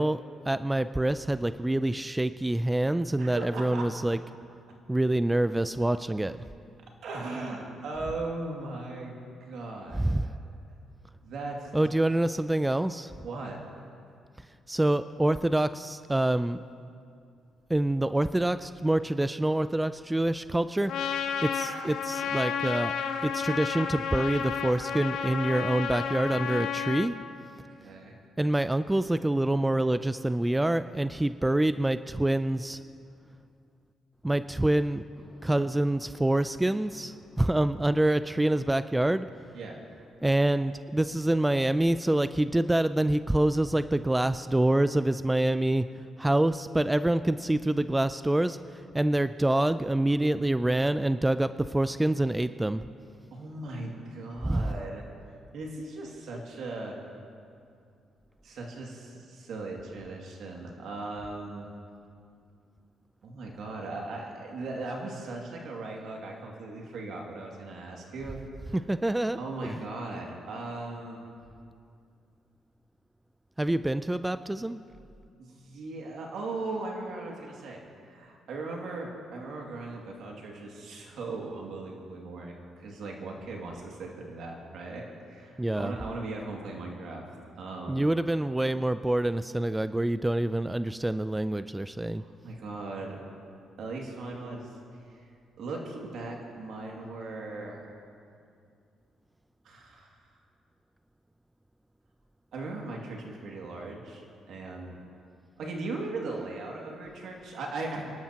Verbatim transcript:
at my bris had like really shaky hands and that everyone was like really nervous watching it. Oh my god. That's... Oh, do you want to know something else? What? So Orthodox, um, in the Orthodox, more traditional Orthodox Jewish culture, it's it's like uh, it's tradition to bury the foreskin in your own backyard under a tree. And my uncle's like a little more religious than we are, and he buried my twins, my twin cousins' foreskins um, under a tree in his backyard. Yeah. And this is in Miami, so like he did that, and then he closes like the glass doors of his Miami house, but everyone can see through the glass doors, and their dog immediately ran and dug up the foreskins and ate them. Oh my god. This is just such a such a silly tradition. Um Oh my god, I, I that, that was such like a right hook. I completely forgot what I was gonna ask you. Oh my god. Um Have you been to a baptism? Yeah. Oh, I remember what I was gonna say. I remember, I remember growing up, I thought church is so unbelievably boring. Cause like, what kid wants to sit through that, right? Yeah. I want to be at home playing Minecraft. Um, you would have been way more bored in a synagogue where you don't even understand the language they're saying. Oh my god. At least mine was. Looking back, mine were. I remember my church was pretty large, and okay. Do you remember the layout of your church? I. I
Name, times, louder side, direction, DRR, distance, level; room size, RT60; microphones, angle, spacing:
voice 1, 0.0-4.2 4.9-6.4 9.9-10.3 11.7-13.1 14.7-16.6 17.7-22.9 23.2-27.2 28.4-32.8 34.2-39.3 40.2-45.9 46.2-52.8 54.4-54.7 68.7-69.7 73.6-74.8 85.6-85.9 87.9-92.2, right 1 dB, 10° right, 12 dB, 0.3 m, -26 dB
voice 2, 3.2-3.8 4.7-4.8 7.0-9.1 9.4-10.3 11.2-11.9 13.2-13.6 27.8-28.2 39.5-39.8 47.0-47.1 53.3-55.0 55.5-57.0 58.4-61.7 63.2-68.8 69.4-71.3 75.4-87.2 87.6-88.0 92.2-93.2 93.8-94.7 95.0-95.2 95.6-97.9 99.6-100.2 102.5-105.0 105.6-108.1, right 2 dB, 70° right, -1 dB, 2.3 m, -38 dB
Trumpet, 20.9-27.1, left 7 dB, 85° left, 0.9 m, -31 dB
27.5 x 12.0 x 2.9 m, 2.4 s
cardioid pair, 90°, 0 cm